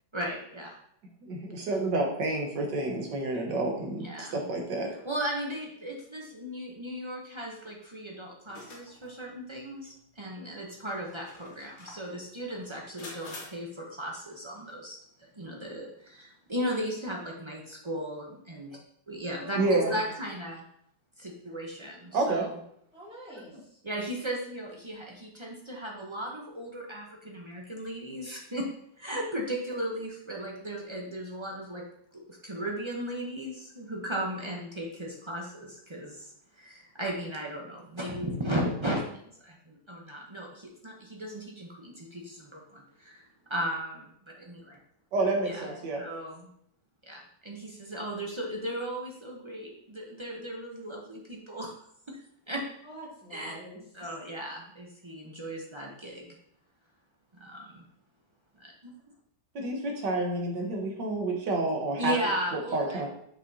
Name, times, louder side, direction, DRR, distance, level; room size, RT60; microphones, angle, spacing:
voice 1, 0.1-0.7 4.0-4.4 5.0-15.0 15.4-18.7 19.1-19.6 19.9-20.6 21.2-22.5 23.8-28.7 29.0-31.8 32.1-36.2 36.6-39.0 39.4-42.6 43.0-43.2 43.5-44.1 44.5-44.8 45.4-45.6 46.0-46.5 47.1-51.7 52.5-52.6 53.3-53.5 53.9-56.2 57.4-57.8 58.8-58.9 62.0-63.0, right 1 dB, 45° right, -2 dB, 0.3 m, -36 dB
voice 2, 1.2-4.9 19.5-19.9 22.1-22.5 45.1-46.0 59.6-62.1 62.5-63.1, right 2 dB, 70° right, 1 dB, 1.8 m, -29 dB
sound 1, 8.5-9.1 9.8-9.9 10.9-12.1 13.0-13.5, left 3 dB, 80° left, 2.2 m, -46 dB
voice 3, 19.3-20.1 22.9-23.8 45.5-45.8 52.8-53.8, equal, 5° right, -8 dB, 2.3 m, -45 dB
6.7 x 5.6 x 2.7 m, 0.71 s
omnidirectional pair, 2.0 m